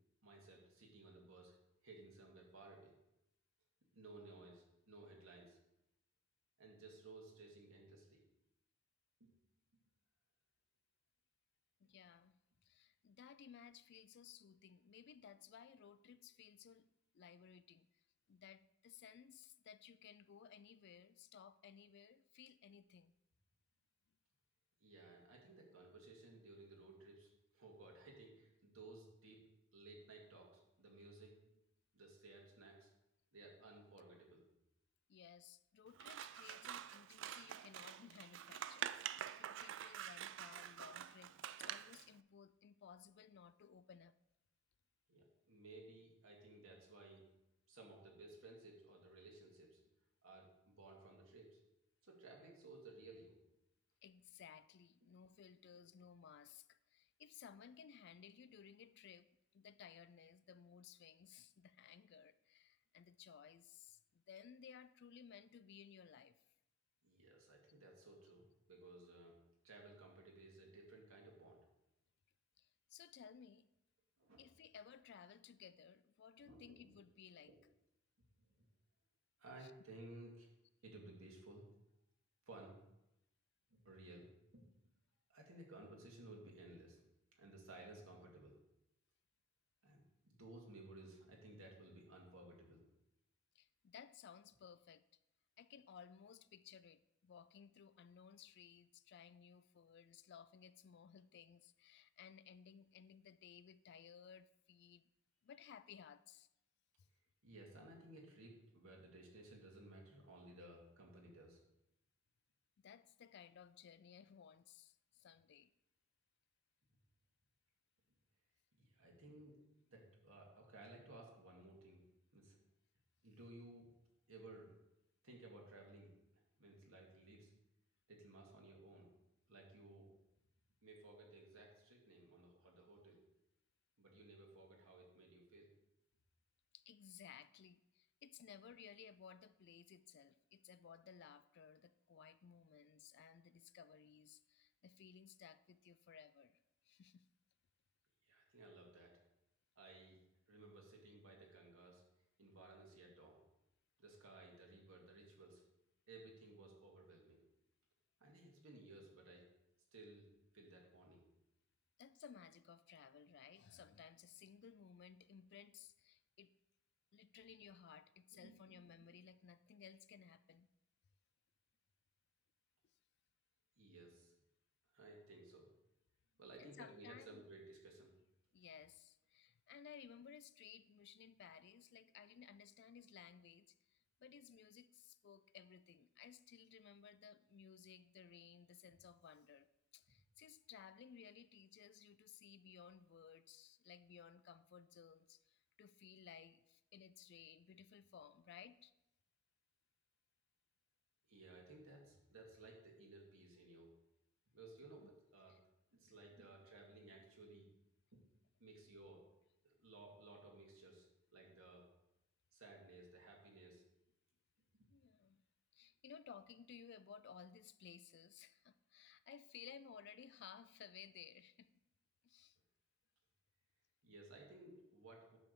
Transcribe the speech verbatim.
myself sitting on the bus heading somewhere far away. No noise, no headlines, and just roads stretching endlessly. Yeah, that image feels so soothing. Maybe that's why road trips feel so liberating. That the sense that you can go anywhere, stop anywhere, feel anything. Yeah, and I think the conversation during the road trips, oh god, I think those deep late night talks, the music, the shared snacks, they are unforgettable. Yes, road trips creates an intimacy you cannot manufacture. Two people, one car, long trip. It's almost impo- impossible not to open up. Yeah, maybe I think that's why some of the best friendships or the relationships are born from the trips. So traveling shows the real you. Exactly. No filters, no mask. If someone can handle you during a trip, the tiredness, the mood swings, the anger, and the choice, then they are truly meant to be in your life. Yes, I think that's so true because uh, travel compatibility is a different kind of bond. So tell me, if we ever travel together, what do you think it would be like? I think it will be peaceful, fun, real. I think the conversation would be endless and the silence comfortable. And those memories, I think that will be unforgettable. That sounds perfect. I can almost picture it. Walking through unknown streets, trying new foods, laughing at small things, and ending ending the day with tired feet but happy hearts. Yes, and I think a trip where the destination doesn't matter, only the company does. That's the kind of journey I want s- someday. Yeah, I think that, uh, okay, I like to ask one more thing. Means, do you ever think about traveling, means like leaves little mass on your own? Like you may forget the exact street name on the, or the hotel, but you never forget how it made you feel. Exactly. It's never really about the place itself. It's about the laughter, the quiet moments, and the discoveries, the feeling stuck with you forever. Yeah, I think I love that. I remember sitting by the Gangas in Varanasi at dawn. The sky, the river, the rituals, everything was overwhelming. I think it's been years, but I still feel that warning. That's the magic of travel, right? Sometimes a single moment imprints it literally in your heart itself on your memory like nothing else can happen. Yes, I think so. Well, I And think that we had some sometimes, great discussion. yes. And I remember a street musician in Paris, like I didn't understand his language, but his music spoke everything. I still remember the music, the rain, the sense of wonder. Since traveling really teaches you to see beyond words, like beyond comfort zones, to feel life in its rain, beautiful form, right? Yeah, I think that's that's like the inner peace in you, because you know what? Uh, it's like the traveling actually mix your lot lot of mixtures, like the sadness, the happiness. You know, talking to you about all these places, I feel I'm already halfway there. Yes, I think what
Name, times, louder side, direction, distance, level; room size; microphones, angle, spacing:
voice 1, 0.2-1.6 1.8-2.9 3.9-5.6 6.6-8.2 9.2-9.3 24.8-29.4 29.7-31.4 31.9-32.9 33.3-34.4 45.1-47.2 47.7-49.8 50.2-51.6 52.0-53.4 67.0-69.4 69.6-71.6 74.2-74.4 76.4-76.9 77.4-77.6 79.4-80.5 80.8-81.7 82.5-82.8 83.7-84.3 84.5-84.7 85.3-87.0 87.4-88.5 89.8-90.0 90.3-92.8 107.4-111.6 118.8-119.6 119.9-122.0 122.3-122.6 123.2-123.9 124.3-124.7 125.2-126.1 126.6-127.5 128.1-129.1 129.5-130.2 130.8-133.2 134.0-135.7 148.3-149.1 149.8-150.2 150.5-152.0 152.4-153.4 154.0-155.6 156.1-157.4 158.2-159.4 159.9-160.3 160.5-161.2 168.3-169.2 173.8-174.3 174.9-175.7 176.4-178.1 201.3-203.9 204.5-205.5 205.9-207.7 208.1-208.2 208.6-209.3 209.6-211.1 211.3-211.9 212.5-213.8 224.0-225.4, right 2 dB, 80° right, 2.1 m, -58 dB
voice 2, 11.8-17.9 18.3-23.1 35.1-44.1 54.0-66.4 72.6-73.7 74.4-77.5 79.6-79.7 93.5-95.1 95.6-105.1 105.4-106.5 112.8-115.7 136.7-146.6 146.8-147.3 162.0-166.5 167.1-170.7 176.6-177.4 178.5-198.9 205.0-205.1 205.5-205.6 214.9-215.4 215.7-221.7 222.2-222.6, left 8 dB, 55° left, 0.3 m, -59 dB
Scissors, 36.0-42.1, right 11 dB, 60° right, 0.3 m, -47 dB
10.0 x 3.5 x 6.8 m
head